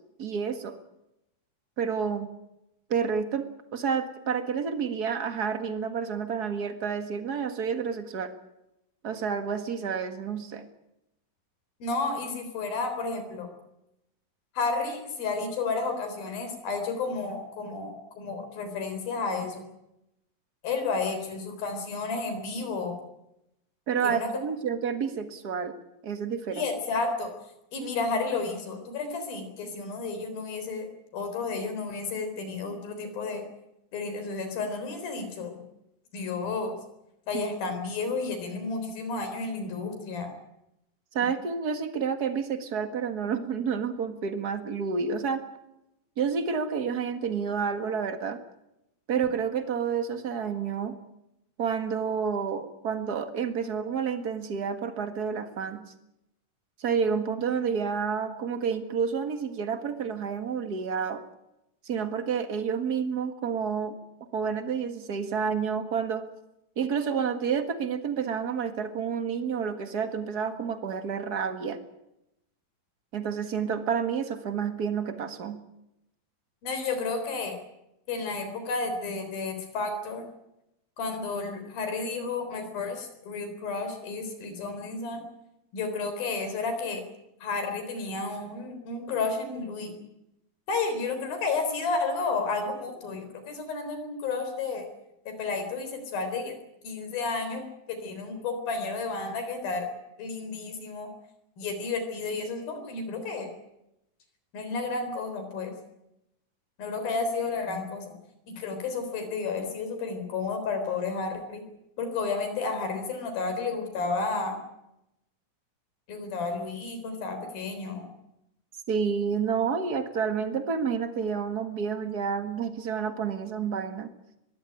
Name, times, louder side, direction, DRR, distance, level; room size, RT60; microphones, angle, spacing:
voice 1, 0.2-0.8 1.8-2.3 2.9-3.5 3.7-8.3 9.0-10.6 23.9-25.7 26.0-26.7 37.3-37.4 41.1-45.4 46.2-48.4 49.1-51.0 51.6-55.8 56.8-61.2 61.8-63.9 64.3-66.2 66.7-71.8 73.1-75.6 118.9-124.1, right 6 dB, 45° right, 8 dB, 1.4 m, -29 dB
voice 2, 11.8-13.5 14.6-19.7 20.6-23.0 24.0-24.3 26.5-27.3 27.7-30.9 31.1-33.4 33.9-35.6 36.1-36.8 37.3-40.3 76.6-77.6 78.1-80.3 81.0-85.2 85.7-87.0 87.4-90.0 90.7-94.9 95.3-99.9 100.2-101.1 101.6-103.5 104.5-105.7 106.8-108.1 108.5-111.6 112.0-114.6 116.1-118.1, left 4 dB, 80° left, 7 dB, 5.6 m, -32 dB
22.5 x 15.5 x 10.0 m, 0.88 s
omnidirectional pair, 4.1 m